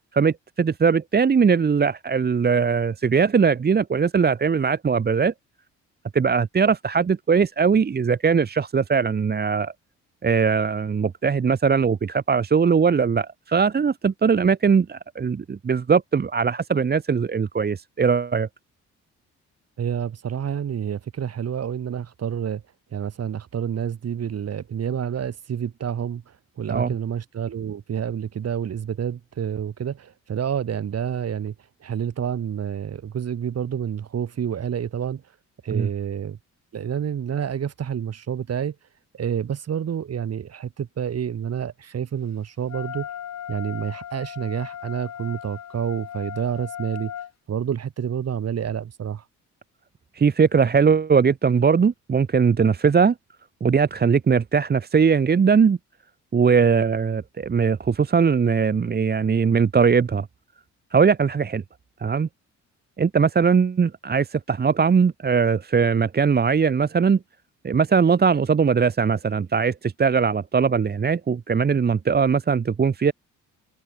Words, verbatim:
فبت فت فبالتالي من ال ال السيفيهات اللي هتيجي لك والناس اللي هتعمل معاك مقابلات، هتبقى هتعرف تحدد كويس أوي إذا كان الشخص ده فعلًا آآ مجتهد مثلًا وبيخاف على شغله والّا لأ، فهتعرف تختار الأماكن ال بالضبط على حسب الناس ال الكويسة، إيه رأيك؟ هي بصراحة يعني هي فكرة حلوة أوي إن أنا أختار يعني مثلًا أختار الناس دي بال بالنيابة عن بقى الCV بتاعهم والأماكن آه. اللي هم اشتغلوا فيها قبل كده والإثباتات وكده، فده آه، ده يعني ده يعني يحل لي طبعًا جزء كبير برضه من خوفي وقلقي طبعًا، إمم. آآ لإن أنا إن أنا آجي أفتح المشروع بتاعي، آآ بس برضه يعني حتّة بقى إيه، إن أنا خايف إن المشروع برضه يعني ما يحققش نجاح أنا أكون متوقعه فيضيّع راس مالي، فبرضه الحتّة دي برضه عاملة لي قلق بصراحة. في فكرة حلوة جدًا برضه ممكن تنفذها، ودي هتخلّيك مرتاح نفسيًا جدًا، و م خصوصًا م يعني من طريقتها. هاقول لك على حاجة حلوة تمام، أنت مثلًا عايز تفتح مطعم آآ في مكان معيّن مثلًا، مثلًا مطعم قصاده مدرسة مثلًا، فعايز تشتغل على الطلبة اللي هناك، وكمان المنطقة مثلًا تكون فيها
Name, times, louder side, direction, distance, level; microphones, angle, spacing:
voice 1, 0.1-5.3 6.1-9.7 10.2-18.5 26.7-26.9 35.7-35.9 50.1-53.1 53.6-55.8 56.3-60.3 60.9-61.6 62.0-62.3 63.0-67.2 67.6-73.1, right 6 dB, 30° right, 1.2 m, -20 dB
voice 2, 19.8-22.6 22.9-26.2 26.6-31.5 31.8-35.2 35.6-36.4 36.7-38.7 39.1-43.1 43.5-47.1 47.5-49.2, right 8 dB, 55° right, 5.1 m, -28 dB
Wind instrument woodwind instrument, 42.7-47.3, left 10 dB, 65° left, 3.6 m, -37 dB
cardioid pair, 90°, 30 cm